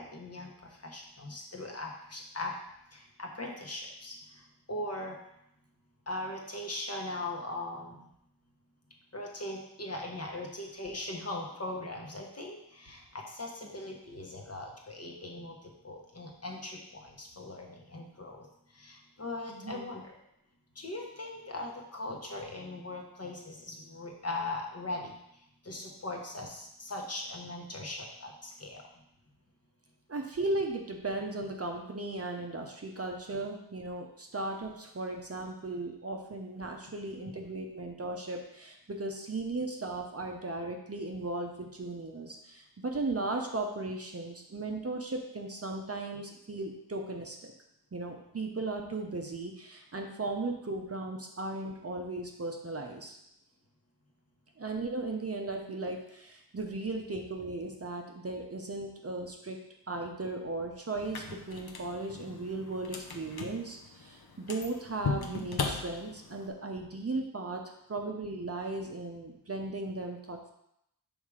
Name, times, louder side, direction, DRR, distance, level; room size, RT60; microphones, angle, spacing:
voice 1, 0.0-2.5 2.9-4.2 4.7-5.2 6.1-8.1 9.1-18.4 18.7-20.1 20.8-25.1 25.6-28.8, left 2 dB, 35° left, 0 dB, 1.1 m, -40 dB
voice 2, 19.5-19.9 30.1-47.5 47.9-53.2 54.6-70.5, right 2 dB, 35° right, 2 dB, 0.7 m, -36 dB
sound 1, 61.0-66.5, left 4 dB, 65° left, 0.8 m, -38 dB
5.7 x 3.5 x 4.8 m, 0.78 s
wide cardioid pair, 80°, 41 cm